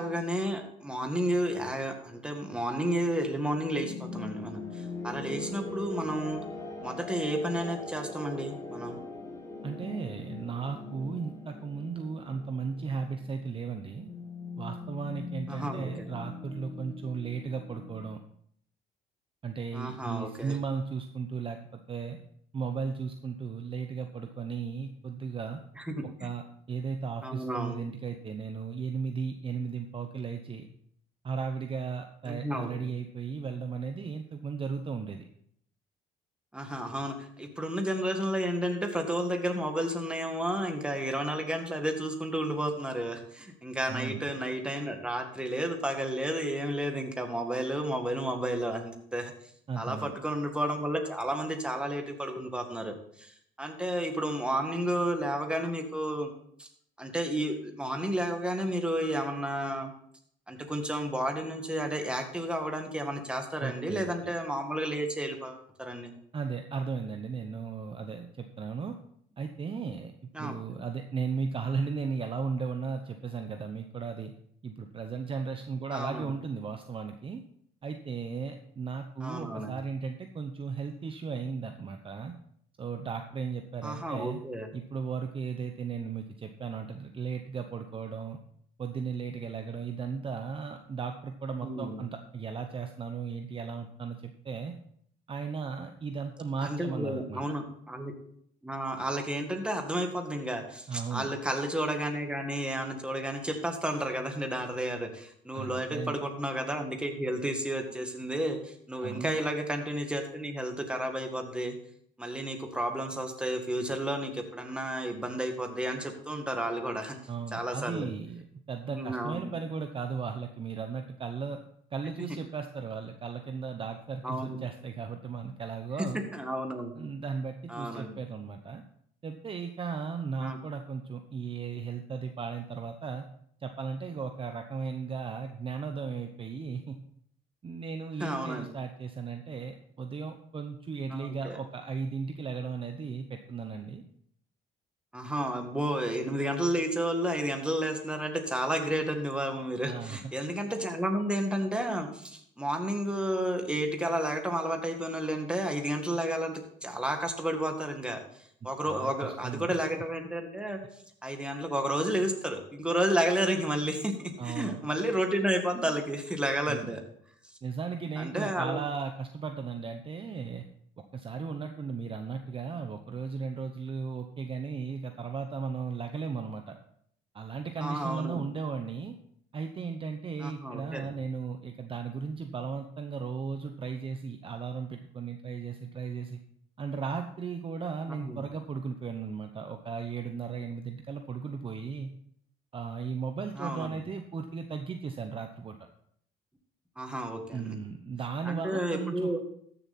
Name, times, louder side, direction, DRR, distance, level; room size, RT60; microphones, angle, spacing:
voice 1, 0.0-6.4 6.8-9.0 15.5-15.9 19.7-20.6 25.8-26.3 27.2-27.8 32.3-32.9 36.5-49.3 49.8-56.3 56.6-56.7 57.0-59.9 60.5-66.1 70.3-70.6 75.9-76.3 79.2-79.8 83.8-84.7 91.6-92.0 96.6-98.1 98.6-111.7 112.2-117.2 117.5-118.1 118.9-119.5 124.2-124.6 126.3-127.0 127.7-128.2 130.4-130.6 138.2-138.7 141.1-141.6 145.1-158.2 158.6-160.8 161.2-167.0 168.2-168.8 177.8-178.4 180.4-181.1 188.1-188.4 193.6-194.0 197.0-197.8 198.4-199.4, right 1 dB, 5° right, 4 dB, 1.9 m, -32 dB
sound 1, 3.5-18.1, left 3 dB, 20° left, 2.9 m, -41 dB
voice 2, 9.6-14.1 14.6-18.2 19.4-22.2 22.5-25.6 26.2-30.7 31.2-35.2 43.9-44.3 49.7-50.1 63.6-64.3 66.3-69.0 69.4-70.1 70.4-74.3 74.6-77.4 77.8-82.3 82.8-84.4 84.7-88.4 88.8-94.7 95.3-97.4 100.9-101.3 105.5-106.2 109.0-109.4 117.3-121.6 121.9-126.2 127.0-128.8 129.2-133.2 133.6-137.0 137.6-144.0 149.9-150.2 158.8-159.8 164.4-164.8 166.7-167.0 167.6-170.6 171.1-176.7 177.3-179.2 179.5-186.4 186.8-192.1 192.7-195.8 197.5-199.3, right 5 dB, 30° right, 6 dB, 0.8 m, -36 dB
13.5 x 7.0 x 4.2 m, 0.66 s
cardioid pair, 110°, 17 cm